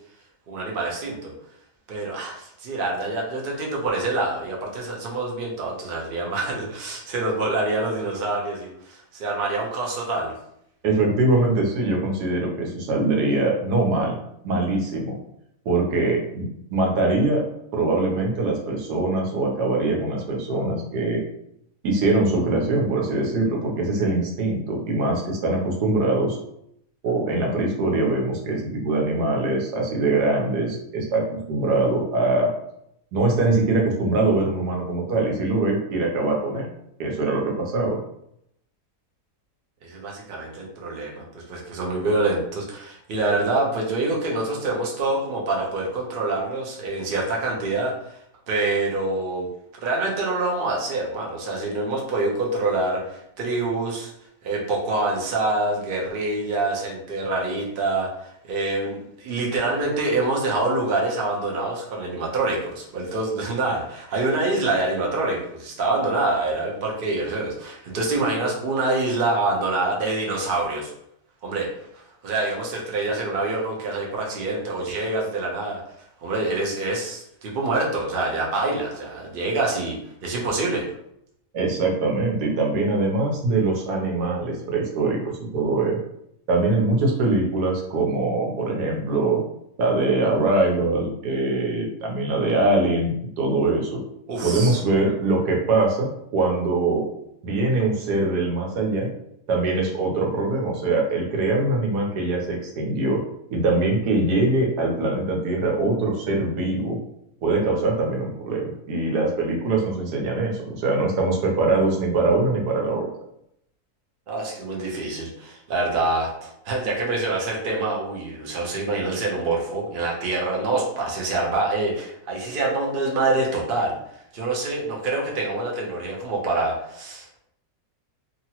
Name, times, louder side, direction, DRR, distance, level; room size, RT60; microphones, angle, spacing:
voice 1, 0.5-1.3 1.9-10.3 39.8-48.2 48.5-49.5 49.8-54.1 54.4-70.9 71.4-71.7 72.2-75.8 76.2-80.9 94.3-94.8 114.3-124.0 124.3-127.4, right 2 dB, 50° right, -2 dB, 0.7 m, -26 dB
voice 2, 10.8-14.2 14.4-15.2 15.7-17.4 17.7-21.2 21.8-26.4 27.0-32.5 33.1-36.7 37.0-38.0 81.5-86.0 86.5-89.4 89.8-94.0 94.4-97.1 97.4-99.1 99.5-103.2 103.5-107.0 107.4-113.1, right 2 dB, 85° right, 0 dB, 1.3 m, -23 dB
2.9 x 2.5 x 2.8 m, 0.75 s
omnidirectional pair, 1.7 m